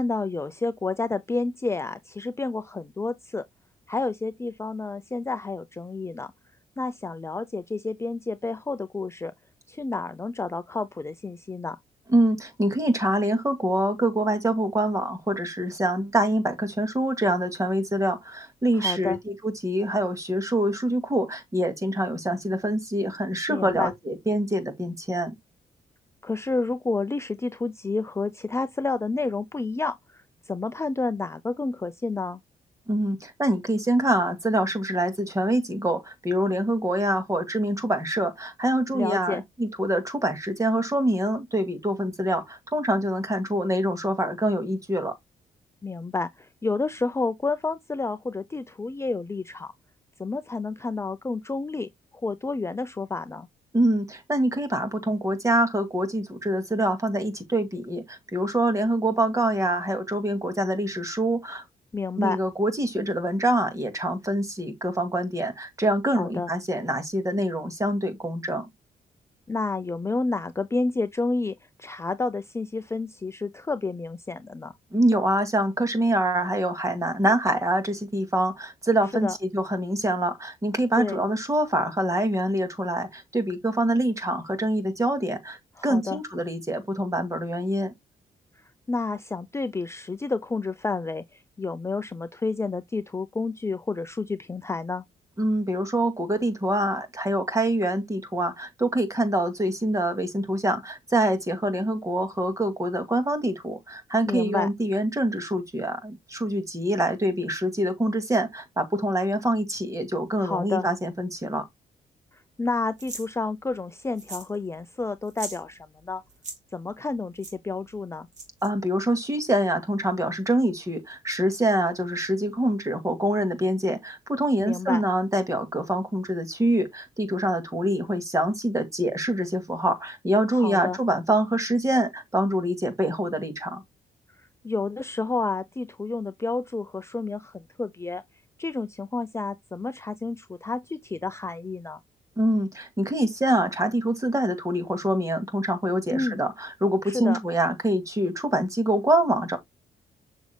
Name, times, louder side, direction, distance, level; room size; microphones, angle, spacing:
voice 1, 0.0-3.4 3.9-6.3 6.8-9.3 9.7-11.8 18.7-19.2 23.5-23.9 26.2-32.4 38.9-39.4 45.8-49.7 50.2-51.9 52.2-53.5 61.9-62.4 66.2-66.5 69.5-74.7 79.1-79.3 80.9-81.2 85.8-86.2 88.9-95.0 104.2-104.7 110.4-110.9 112.3-116.2 116.7-118.3 124.6-125.0 130.5-131.0 134.4-138.2 138.6-142.0 146.1-146.4 147.0-147.4, left 3 dB, 15° left, 0.6 m, -30 dB
voice 2, 12.1-25.4 32.9-45.1 53.7-61.6 62.2-68.7 74.9-87.9 95.4-111.6 118.6-133.8 142.4-149.6, right 1 dB, 20° right, 2.2 m, -25 dB
coin jangle in hand slow, 113.0-113.3 114.2-114.6 114.8-114.9 115.2-115.6 116.3-116.6 117.4-117.5 118.3-118.7, right 3 dB, 50° right, 3.0 m, -38 dB
6.9 x 6.3 x 2.2 m
cardioid pair, 85°, 15 cm